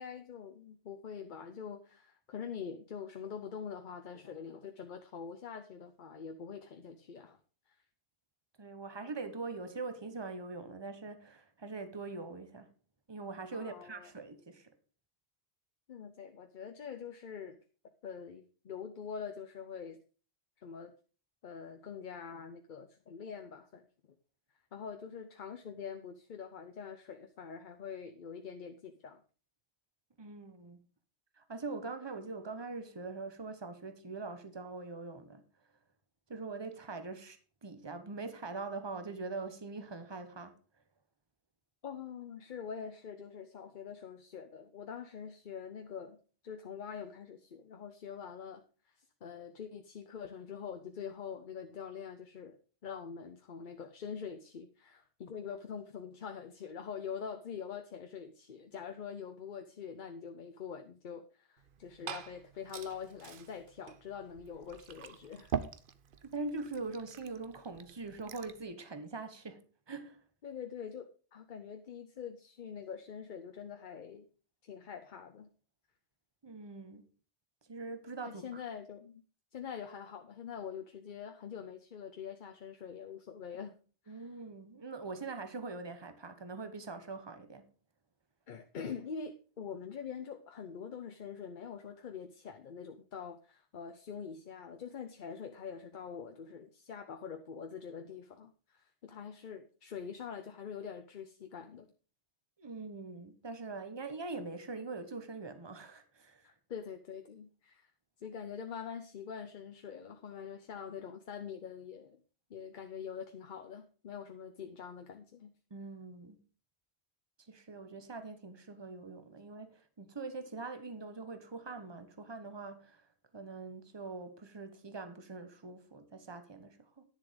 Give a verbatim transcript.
该就不会吧，就可是你就什么都不动的话，在水里就整个头下去的话，也不会沉下去啊。对，我还是得多游。其实我挺喜欢游泳的，但是还是得多游一下，因为我还是有点怕哦，水。其实，嗯，对，我觉得这个就是呃，游多了就是会什么呃更加那个熟练吧，算是。然后就是长时间不去的话，就这样水反而还会有一点点紧张。嗯，而且我刚开，我记得我刚开始学的时候，是我小学体育老师教我游泳的，就是我得踩着水底下，没踩到的话，我就觉得我心里很害怕。哦，是我也是，就是小学的时候学的。我当时学那个就是从蛙泳开始学，然后学完了，呃，这一期课程之后，就最后那个教练就是让我们从那个深水区一个一个扑通扑通跳下去，然后游到自己游到浅水区。假如说游不过去，那你就没过，你就就是要被被他捞起来，你再跳，直到你能游过去为止。但是就是有一种心里有一种恐惧，说会不会自己沉下去。对对对，就啊，感觉第一次去那个深水就真的还挺害怕的。嗯，其实不知道那怎么。现在就现在就还好吧，现在我就直接很久没去了，直接下深水也无所谓了。嗯，那我现在还是会有点害怕，可能会比小时候好一点。因为我们这边就很多都是深水，没有说特别浅的那种到呃胸以下的，就算潜水，它也是到我就是下巴或者脖子这个地方，就它还是水一上来就还是有点窒息感的。嗯，但是应该应该也没事儿，因为有救生员嘛。对对对对，所以感觉就慢慢习惯深水了，后面就下到那种三米的也也感觉游的挺好的，没有什么紧张的感觉。嗯，其实我觉得夏天挺适合游泳的，因为你做一些其他的运动就会出汗嘛，出汗的话可能就不是体感不是很舒服，在夏天的时候。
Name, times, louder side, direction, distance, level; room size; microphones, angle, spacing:
voice 1, 0.0-7.4 7.7-7.8 13.5-14.1 15.9-17.6 18.0-20.0 20.6-20.9 21.4-23.8 24.7-29.2 41.8-46.2 46.4-52.6 52.8-65.6 70.4-74.3 74.6-75.5 78.2-79.2 79.5-83.7 84.0-84.3 88.5-101.9 106.4-107.9 108.2-112.2 112.5-115.5, left 7 dB, 50° left, 0.8 m, -44 dB
voice 2, 8.6-12.7 13.1-14.7 30.2-30.8 31.4-35.4 36.3-40.6 66.2-70.2 76.4-77.1 77.7-78.6 84.1-87.6 102.6-106.5 115.7-116.4 117.5-123.0 123.3-127.0, right 3 dB, 25° right, 1.1 m, -43 dB
Liquid, 61.6-68.6, right 8 dB, 55° right, 0.8 m, -44 dB
10.0 x 7.0 x 5.1 m
omnidirectional pair, 1.1 m